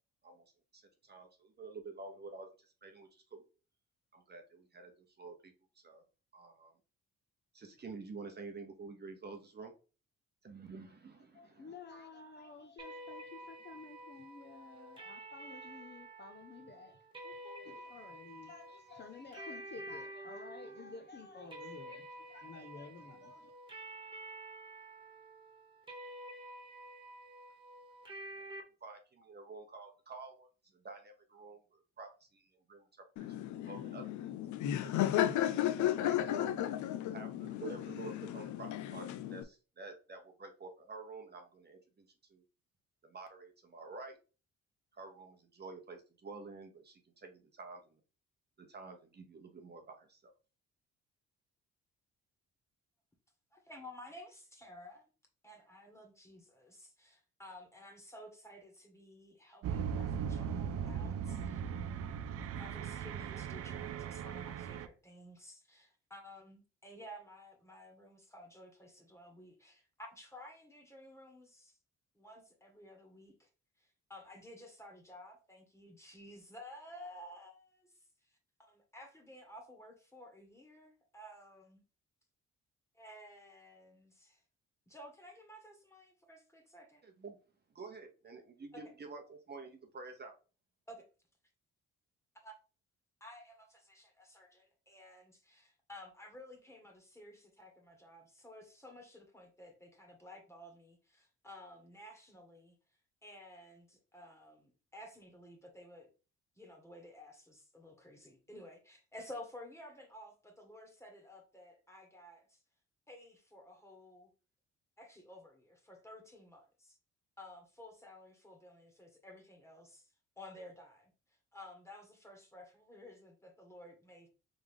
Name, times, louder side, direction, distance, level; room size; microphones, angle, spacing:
voice 1, 0.7-3.4 4.1-4.9 5.2-6.0 6.3-6.7 7.5-9.7 10.4-11.7 28.4-28.5 28.8-30.5 30.8-32.9 33.6-34.0 34.8-34.9 36.0-36.6 37.1-42.4 43.0-44.2 44.9-48.0 48.6-50.3 87.0-87.4 87.7-90.4, right 3 dB, 35° right, 0.9 m, -49 dB
voice 2, 11.3-23.5, left 4 dB, 35° left, 0.7 m, -52 dB
sound 1, 12.8-28.6, right 1 dB, 15° right, 1.3 m, -50 dB
Laughter, 33.2-39.4, left 12 dB, 75° left, 0.5 m, -34 dB
voice 3, 53.5-55.0 55.4-61.6 62.0-71.8 72.1-73.5 73.8-81.8 82.9-84.4 84.9-87.0 88.7-88.8 90.9-91.1 92.3-92.5 93.2-102.7 103.2-106.1 106.6-112.6 113.1-114.3 115.0-117.0 117.4-120.1 120.4-121.1 121.5-124.3, left 1 dB, 10° left, 1.4 m, -54 dB
sound 2, 59.6-64.9, right 7 dB, 50° right, 0.5 m, -38 dB
3.5 x 3.5 x 3.5 m
cardioid pair, 90°, 30 cm